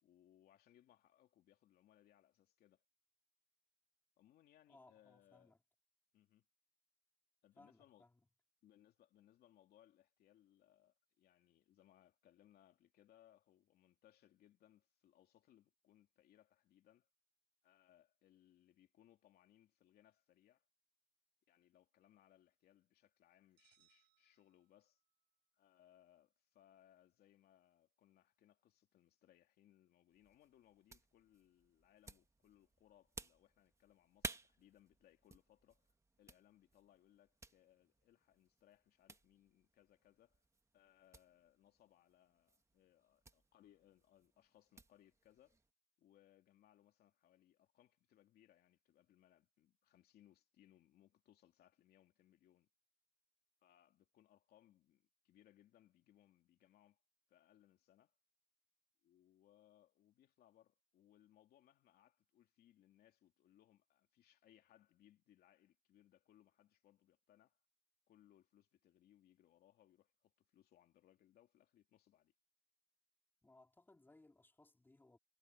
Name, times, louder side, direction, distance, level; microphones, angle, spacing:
voice 1, 0.0-2.8 4.2-5.5 6.1-6.4 7.4-8.0 8.6-17.1 17.6-20.6 21.5-25.0 25.6-40.4 40.7-45.6 46.0-52.7 53.6-57.0 57.3-58.1 59.0-67.6 68.1-72.3, left 12 dB, 65° left, 3.0 m, -70 dB
voice 2, 4.7-5.6 7.6-8.2 73.4-75.2, left 2 dB, 10° left, 3.4 m, -66 dB
sound 1, 23.6-25.1, right 14 dB, 85° right, 5.0 m, -78 dB
sound 2, 30.1-45.7, right 3 dB, 15° right, 1.6 m, -57 dB
cardioid pair, 110°, 17 cm